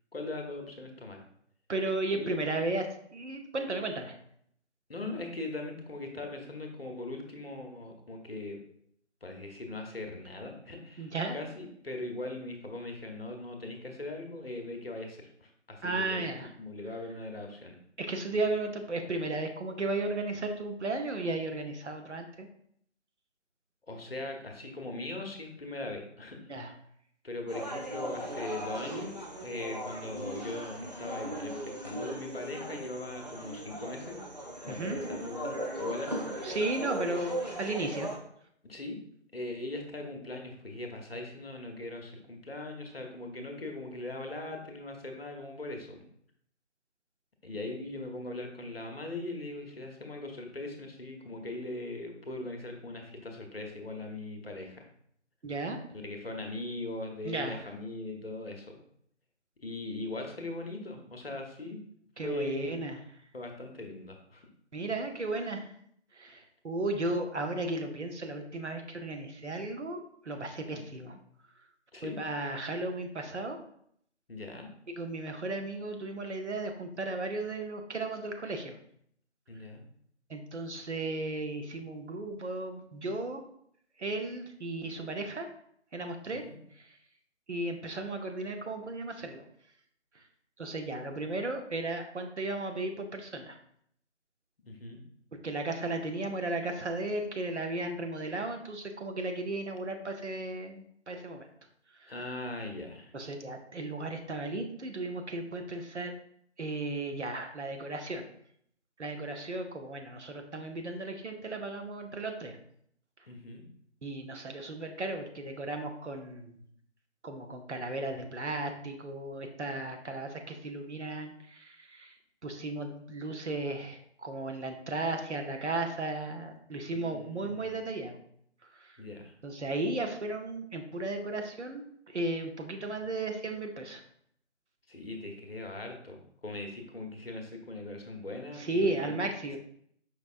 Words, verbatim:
¿Cuál de las dos opciones tomáis? Pero, ¿y en Porque, primera vez? así? Cuéntame, cuéntame. no, no, es que también como que estaba pensando en como por último, como que, para decir, no hacer nada, ¿Ya? casi, pero igual mis papás me dijeron, no, no tenéis que hacer algo, eh, ve qué vaya a hacer. Así que por Ah, eso estoy ya. como obligado a ver una de las opciones. Es que eso te iba a preguntar, pues, ¿es primera vez como que vaya a organizar tu cumpleaños o ya hay organizado otro antes? O sea, así como mío, sí es primera vez. Ya. Pero por ejemplo, hace dos años, eh, cuando yo estaba igual empezando con mi pareja, llevaba como cinco meses, para Ujú. empezar igual, igual harto. Sí, no, pero al inicio. Sí, eh, ella estaba de cumpleaños, pues ella pasaba diciendo no quiero hacer cumpleaños, o sea, como que no, que como que le daba lata, no iba a hacer nada como por eso. Y ahí yo me pongo a hablar con la mamá de ella y le digo, ¿y si le hacemos algo sorpresa? Y no sé qué, como que ahí le puedo organizar como una fiesta sorpresa igual a mi pareja, ¿Ya? en la que fueron amigos de ella, Ya. familia y todo eso. Y igual salió bonito, o sea, sí, Qué fue, buena. fue bastante lindo. Mira, qué buena. Uh, yo ahora que lo pienso, la última vez que organicé algo, lo pasé pésimo. Fue ¿Sí? para Halloween pasado ¿Ya? y con mi mejor amigo tuvimos la idea de juntar a varios de los que éramos del colegio. ¿Ya? Entonces hicimos un grupo, yo, él y su pareja, éramos tres, Ujú. y empezamos a coordinar cómo podíamos hacerlo. Entonces ya, lo primero era cuánto íbamos a pedir por persona, Ujú. porque la casa la teníamos, era la casa de él, que la habían remodelado, entonces como que la quería inaugurar para ese, para ese momento. Ah, ya. Entonces ya, el lugar estaba listo y tuvimos que después pensar, eh, ya, la decoración. La decoración, como bueno, nosotros estamos invitando a la gente, la pagamos entre los tres. Ujú. Y nos salió súper caro porque decoramos con, como con calaveras de plástico, estas calabazas que se iluminan, pusimos luces como en la entrada hacia la casa, lo hicimos muy, muy Mm, detallado. ya. Entonces ahí ya fueron en pura decoración eh, un poquito más de cien mil pesos. Sí, te creo harto. Como me decís, como quisieron hacer con una decoración buena, yo Sí, al dije, máximo.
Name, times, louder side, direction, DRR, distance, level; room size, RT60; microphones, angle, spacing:
voice 1, 0.1-1.2 2.2-2.3 4.9-8.6 9.2-16.3 16.6-17.8 23.9-26.5 27.2-29.1 29.4-34.2 34.6-36.6 38.6-39.0 39.3-46.0 47.4-54.9 55.9-58.7 59.6-61.8 62.2-62.8 63.3-64.5 70.7-71.1 71.9-72.2 74.3-74.7 79.5-79.8 86.3-86.6 94.6-95.0 102.1-103.1 113.3-113.6 126.9-127.8 129.0-129.3 134.9-139.3, left 2 dB, 55° left, 3 dB, 0.8 m, -40 dB
voice 2, 1.7-2.9 3.1-4.1 11.0-11.4 15.8-16.5 18.0-22.5 26.5-26.7 34.7-35.0 36.4-38.1 55.4-55.8 57.3-57.6 62.2-63.0 64.7-65.7 66.2-70.0 70.2-71.1 72.0-73.6 75.0-78.7 80.3-83.4 84.0-85.5 85.9-86.4 87.5-89.4 90.6-93.6 95.4-101.4 102.0-102.1 103.1-106.2 106.6-108.3 109.0-112.6 114.0-116.5 117.2-122.1 122.4-128.2 128.8-129.0 129.4-134.0 138.6-139.6, right 2 dB, 70° right, 5 dB, 0.8 m, -35 dB
sound 1, 27.5-38.2, right 1 dB, 35° right, 0.6 m, -38 dB
5.1 x 3.3 x 2.5 m, 0.67 s
figure-of-eight pair, 160°, 36 cm